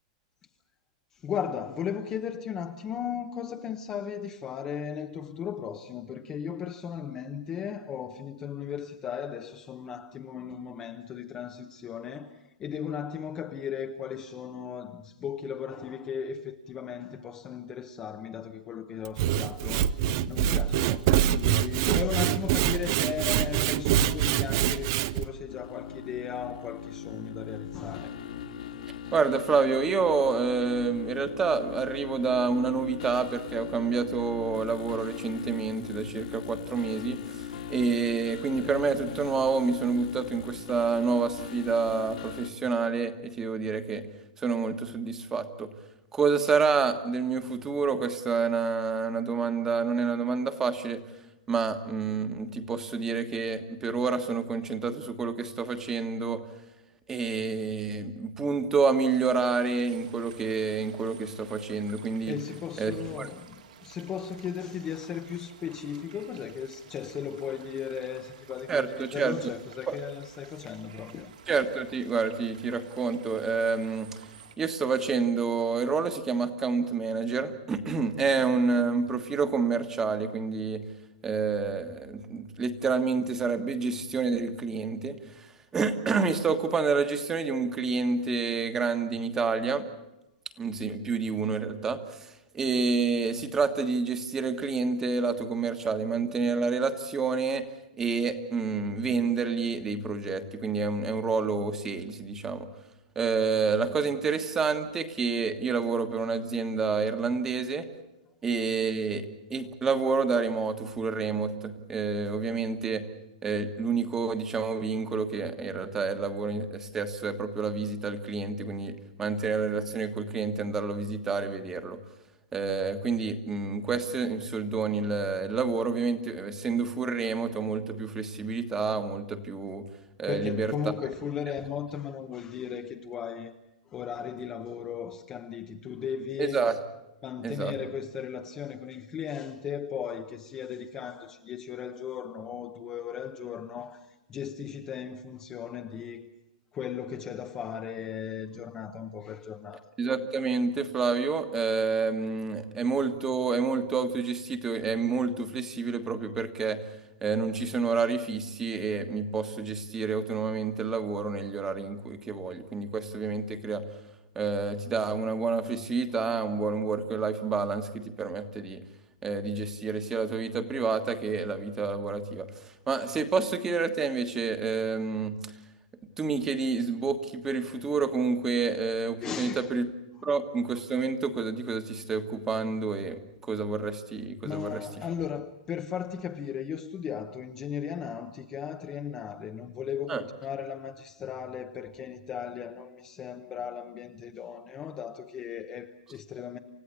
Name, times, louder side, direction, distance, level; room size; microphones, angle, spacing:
voice 1, 1.1-20.0 20.3-28.2 62.3-71.3 130.3-133.5 133.9-136.6 137.2-146.3 146.7-149.9 179.2-179.7 184.4-196.6, left 8 dB, 15° left, 0.9 m, -36 dB
Sawing / Wood, 19.0-25.3, right 11 dB, 35° right, 0.8 m, -25 dB
sound 1, 25.5-42.5, left 8 dB, 65° left, 2.8 m, -39 dB
voice 2, 29.1-44.1 44.4-45.7 46.1-51.0 51.5-56.4 57.1-62.4 62.8-63.3 68.7-69.5 69.9-70.0 71.5-74.3 74.6-80.8 81.2-89.9 90.6-97.7 98.0-102.7 103.1-107.9 108.4-113.1 113.4-122.0 122.5-129.9 130.2-130.7 136.4-136.7 137.4-137.7 150.0-156.8 157.2-163.9 164.3-168.8 169.2-175.5 176.2-179.9 180.2-184.8 190.1-190.2, right 4 dB, 10° right, 1.5 m, -29 dB
sound 2, 59.0-74.6, right 7 dB, 80° right, 3.9 m, -52 dB
29.0 x 16.0 x 8.5 m
supercardioid pair, 175°, 4 cm